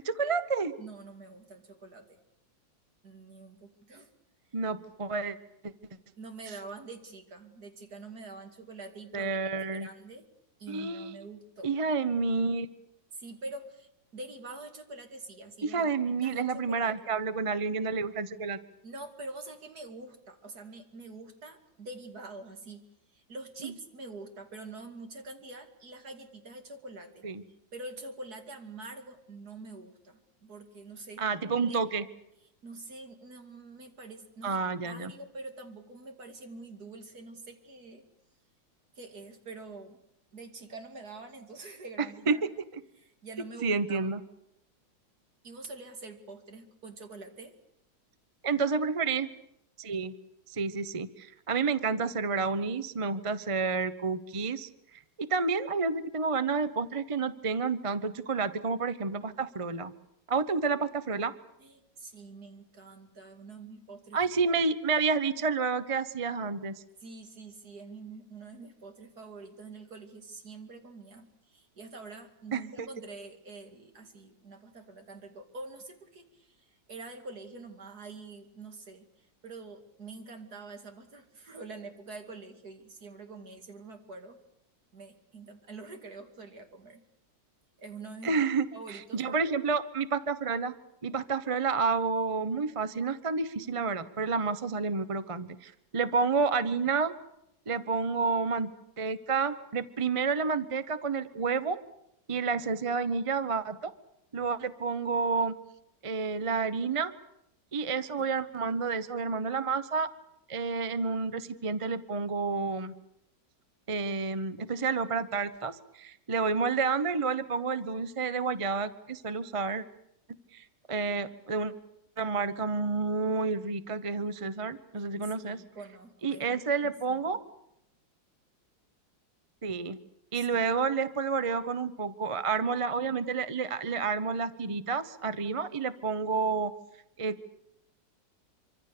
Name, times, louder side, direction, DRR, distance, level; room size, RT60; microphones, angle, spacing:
voice 1, 0.0-0.7 4.5-5.4 9.1-9.9 10.7-11.1 11.6-12.7 15.6-18.6 23.6-23.7 27.2-27.4 31.2-32.1 34.4-35.1 42.3-42.5 43.6-44.2 48.4-49.3 49.8-50.1 50.5-59.9 60.3-61.3 64.1-66.8 72.5-72.9 88.2-90.7 91.0-97.1 97.7-98.7 99.0-101.8 102.3-103.9 104.3-105.5 106.0-107.1 107.7-110.1 110.5-112.9 113.9-119.8 120.5-121.7 122.2-125.6 126.2-127.4 129.6-130.0 130.3-136.7 137.2-137.4, right 4 dB, 30° right, 13 dB, 0.6 m, -30 dB
voice 2, 0.8-2.1 3.0-4.1 6.2-10.2 10.6-11.7 13.1-15.9 16.2-16.9 18.8-22.8 23.1-27.2 27.7-31.3 31.7-31.8 32.6-38.0 38.9-40.0 40.3-42.5 43.0-44.1 45.4-47.5 61.6-64.2 64.4-64.5 67.0-79.0 79.4-84.4 84.9-87.0 87.8-88.3 88.7-89.2 108.2-108.3 125.2-127.4 130.3-130.7, right 3 dB, 55° right, 5 dB, 3.0 m, -46 dB
26.0 x 25.0 x 6.8 m, 0.82 s
omnidirectional pair, 2.0 m